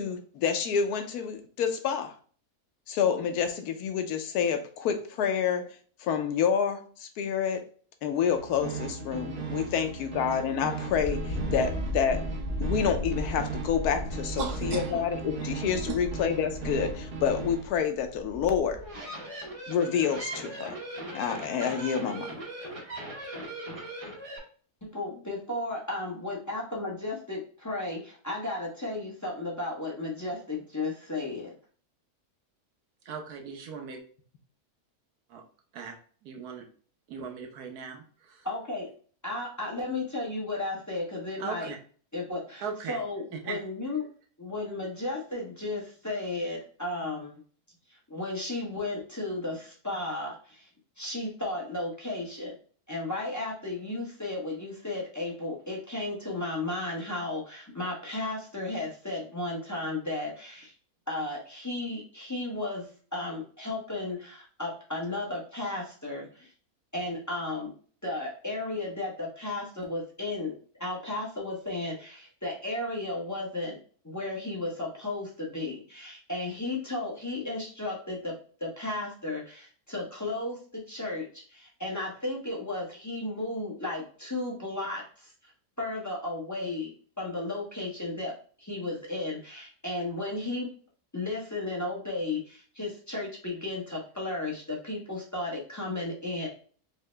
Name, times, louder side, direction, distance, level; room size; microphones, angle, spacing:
voice 1, 0.0-2.1 2.9-5.7 6.0-7.6 8.0-12.3 12.6-18.8 19.7-20.8 21.1-22.4, left 7 dB, 80° left, 1.1 m, -28 dB
sound 1, 8.1-17.7, right 4 dB, 60° right, 0.4 m, -37 dB
Wind, 10.9-19.0, left 1 dB, 55° left, 1.0 m, -36 dB
voice 2, 14.4-15.0 15.9-16.0 33.0-34.0 35.3-35.4 35.7-36.0 36.2-36.6 37.1-38.5 41.4-41.8 42.6-43.0 43.3-43.6, right 6 dB, 90° right, 1.3 m, -37 dB
sound 2, 18.6-24.4, right 1 dB, 30° right, 0.7 m, -39 dB
voice 3, 24.8-31.5 38.4-38.9 39.2-41.7 42.1-44.0 44.4-47.4 47.9-50.7 51.0-52.6 52.9-60.7 61.1-66.5 66.9-67.7 68.0-70.5 70.8-73.8 74.0-78.3 78.6-85.5 85.8-90.7 91.1-96.5, left 2 dB, 15° left, 0.6 m, -34 dB
4.6 x 2.0 x 3.2 m
omnidirectional pair, 1.6 m